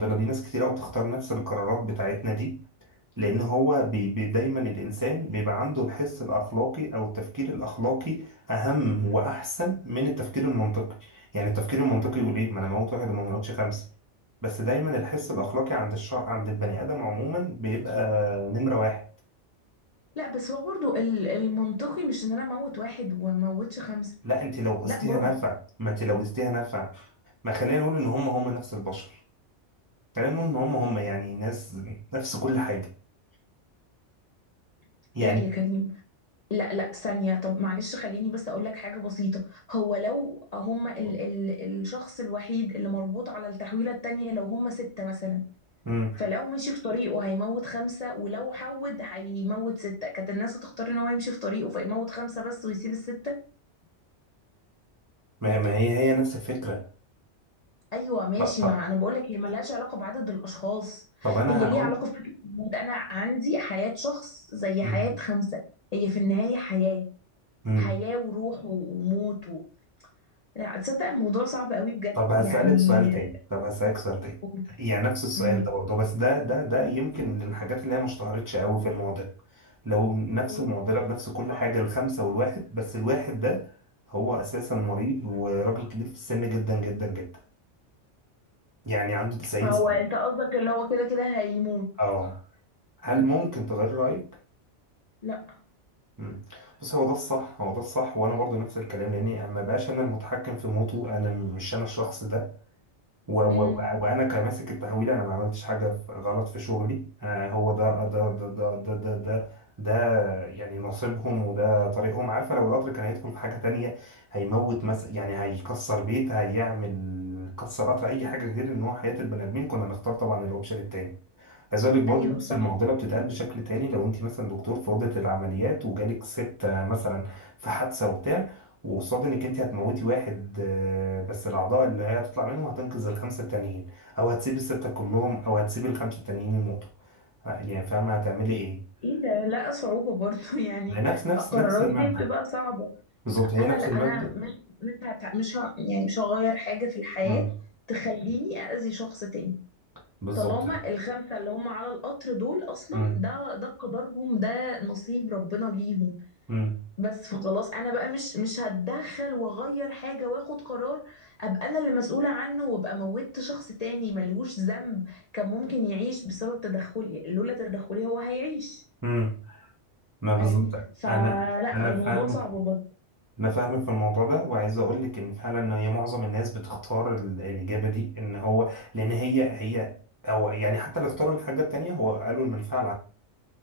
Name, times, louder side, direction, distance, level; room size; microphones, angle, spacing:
voice 1, 0.0-2.5 3.2-13.8 14.4-19.0 24.2-27.1 27.4-29.2 30.1-32.9 35.1-35.4 45.9-46.2 55.4-56.9 58.4-58.8 61.2-61.9 64.8-65.0 67.6-67.9 72.2-74.4 74.8-83.6 84.1-87.3 88.8-89.8 92.0-92.4 93.0-94.2 96.2-102.5 103.3-121.1 121.4-136.9 137.4-138.8 140.9-142.2 143.3-144.3 147.2-147.5 150.2-150.5 152.9-153.2 156.5-156.8 169.0-169.7 170.2-170.7 171.1-171.4 171.7-172.4 173.4-179.9 180.2-182.9, equal, 30° right, 0.3 m, -27 dB
voice 2, 20.2-24.1 24.8-25.4 35.2-35.9 36.5-45.4 46.2-53.4 57.9-65.6 65.9-67.1 67.8-69.6 70.6-73.2 74.5-74.6 75.4-75.6 80.5-80.7 89.6-91.9 95.2-95.6 103.5-103.8 122.1-122.6 139.0-141.0 141.4-142.9 143.6-144.5 144.8-147.4 147.9-149.6 150.3-156.2 157.0-168.8 170.4-170.7 171.0-172.8, left 3 dB, 50° left, 0.4 m, -29 dB
2.8 x 2.3 x 3.2 m
omnidirectional pair, 1.2 m